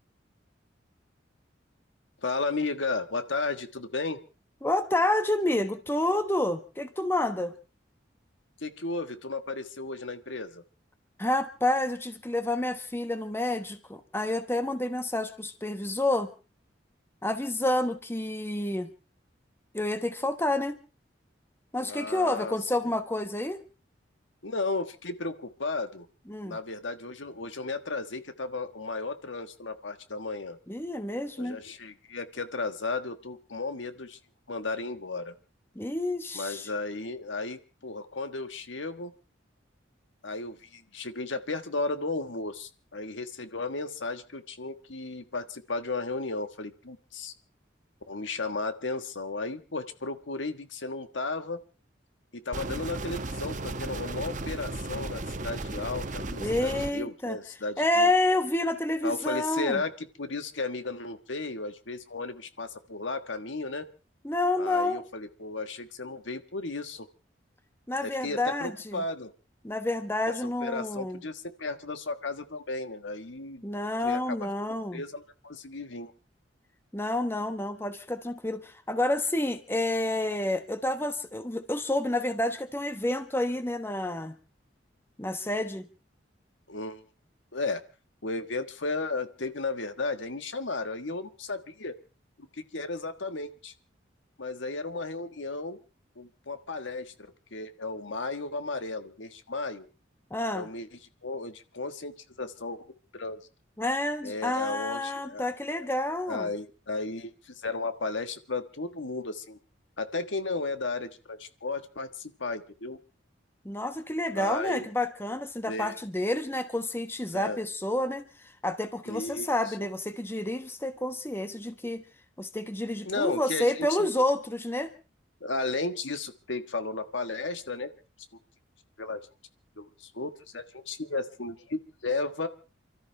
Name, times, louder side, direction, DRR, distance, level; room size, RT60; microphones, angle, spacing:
voice 1, 2.2-4.2 8.6-10.6 21.8-22.5 22.8-22.9 24.4-26.1 26.4-30.6 31.4-34.2 34.5-35.3 36.3-39.1 40.2-47.3 48.1-51.6 52.4-58.1 59.0-63.8 64.6-67.1 68.0-69.3 70.3-73.6 74.0-74.4 74.9-76.1 86.7-87.1 87.5-87.8 88.2-91.9 92.7-93.7 94.4-95.8 96.2-97.1 97.5-99.9 100.5-100.9 101.2-102.9 103.1-103.4 104.2-105.4 105.7-105.9 106.3-109.6 110.0-113.0 114.3-114.9 115.7-116.0 117.3-117.6 119.1-119.7 123.0-124.1 125.4-127.9 129.0-129.2 129.8-132.5, left 3 dB, 80° left, 9 dB, 1.5 m, -34 dB
voice 2, 4.6-7.5 11.2-16.3 17.2-18.9 19.7-20.8 21.7-23.6 26.3-26.6 30.7-31.6 35.7-36.7 56.4-57.4 57.8-59.8 64.2-65.0 67.9-69.0 69.6-71.2 73.6-75.0 76.9-84.3 85.2-85.9 100.3-100.7 103.8-106.5 113.6-122.0 122.4-124.9, left 1 dB, 10° left, 10 dB, 1.0 m, -29 dB
sound 1, 52.5-56.9, right 2 dB, 40° right, 1.1 m, -35 dB
29.0 x 13.5 x 3.4 m, 0.34 s
head